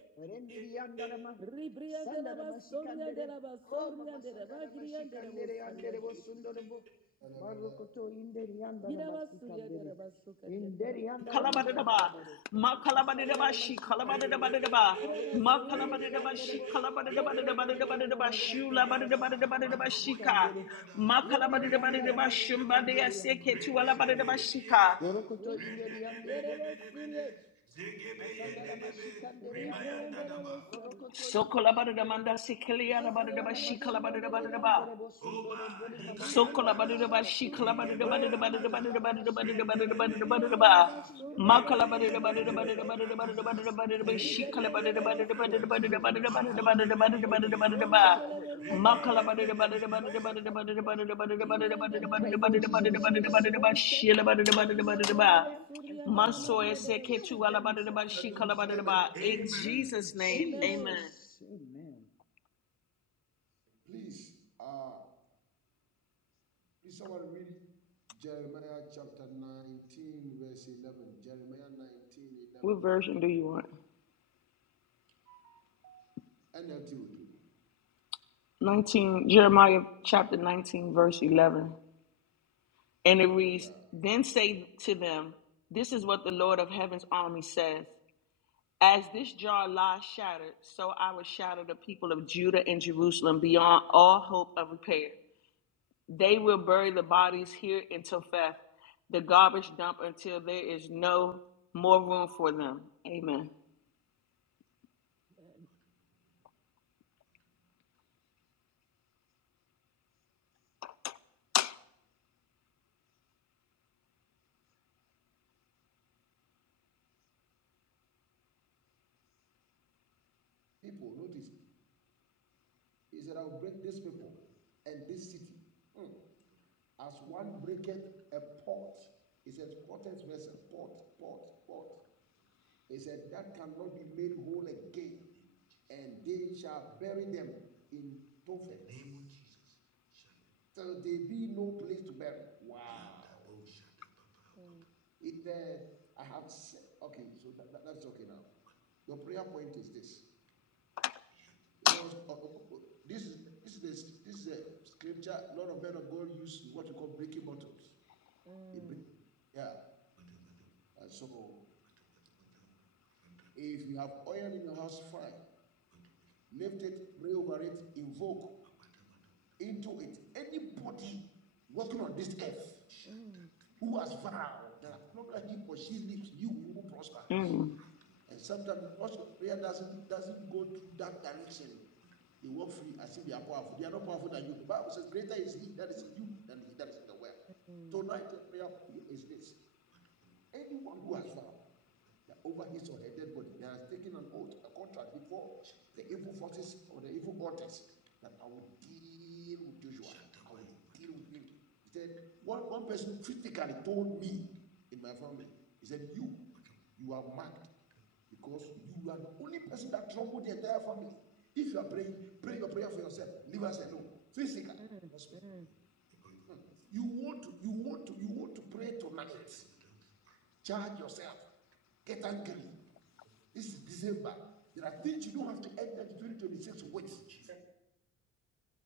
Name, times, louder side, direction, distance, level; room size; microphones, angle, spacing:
voice 1, 0.2-1.4 2.1-3.3 3.7-6.8 7.4-9.2 9.5-9.9 10.5-11.6 11.9-12.4 12.9-14.5 15.0-16.7 17.0-17.4 17.7-18.5 19.3-20.7 21.2-24.5 25.0-26.6 28.2-30.3 30.7-32.4 33.2-37.6 38.0-40.3 40.7-40.8 41.1-44.5 44.9-46.7 47.0-49.0 49.3-51.0 51.4-51.6 51.9-54.0 54.4-54.7 55.1-58.8 59.2-62.1, left 5 dB, 30° left, 1.0 m, -44 dB
voice 2, 1.4-5.5 5.7-6.2 8.9-11.0 11.4-12.2 12.7-12.8 15.0-16.0 17.2-19.3 21.3-22.2 25.4-25.6 26.3-27.3 29.4-31.0 33.0-34.9 36.0-38.8 39.8-42.8 44.0-45.6 47.7-49.6 51.4-53.6 54.7-58.0 60.3-61.1 105.4-105.7 127.4-127.6 144.6-144.9 158.5-159.0 173.0-173.5 187.7-188.0 214.8-215.7 225.0-225.1, right 3 dB, 15° right, 0.9 m, -43 dB
voice 3, 7.2-7.8 28.4-28.7 53.2-53.3 58.1-58.4 58.7-58.9 63.9-64.3 64.6-65.0 66.8-67.6 68.2-72.7 75.3-76.0 76.5-77.3 83.6-83.8 102.3-102.4 120.8-121.5 123.1-124.3 124.9-125.6 125.9-126.1 127.0-128.0 128.3-129.1 129.5-130.9 131.2-131.4 131.7-131.9 132.9-135.2 135.9-137.5 137.9-138.2 138.5-139.0 140.8-143.5 145.2-145.8 146.2-148.4 149.1-150.2 151.8-152.4 152.7-152.8 153.0-153.4 153.6-157.9 158.7-159.0 159.5-159.8 161.0-161.6 163.6-165.3 166.5-168.5 169.6-171.2 171.7-172.8 173.8-177.3 178.3-181.8 182.4-187.3 187.9-189.5 190.5-191.5 192.4-194.5 194.8-195.5 196.0-197.8 198.2-200.1 200.5-201.5 201.9-202.1 202.4-204.4 204.9-205.5 205.8-206.3 207.0-207.5 208.4-211.2 211.6-214.0 214.3-214.8 215.1-215.3 216.5-216.6 216.9-219.6 220.6-221.4 222.1-222.7 223.5-224.4 224.7-227.2, right 6 dB, 85° right, 3.9 m, -43 dB
voice 4, 11.3-12.1 12.5-15.0 15.3-20.5 21.0-25.0 31.1-34.9 36.2-40.9 41.4-48.2 48.7-55.5 56.1-61.1 72.6-73.7 78.6-81.8 83.0-85.3 85.7-87.8 88.8-95.1 96.1-98.6 99.1-101.4 101.7-103.5 110.8-111.2 111.5-111.7 151.0-151.1 151.8-152.0 177.3-177.8, left 12 dB, 60° left, 0.7 m, -28 dB
voice 5, 13.2-13.6 14.0-15.4 15.7-18.0 18.4-21.2 21.5-23.1 23.5-25.2 25.6-27.3 27.8-29.2 29.5-30.6 35.2-37.2 37.6-39.0 39.4-41.1 41.4-45.9 46.3-48.2 48.6-50.3 56.2-56.4 59.1-59.9 138.8-139.8 140.1-140.3 142.9-144.8 160.2-160.7 162.4-162.7 163.2-163.5 165.9-166.0 168.9-169.2 172.9-173.5 177.1-177.9 185.9-186.0 190.2-190.3 195.6-195.7 200.0-200.7 215.5-215.6 216.2-216.4 216.8-216.9 219.8-220.4 226.9-227.6, right 4 dB, 50° right, 6.0 m, -45 dB
25.0 x 15.5 x 6.8 m
cardioid pair, 90°, 30 cm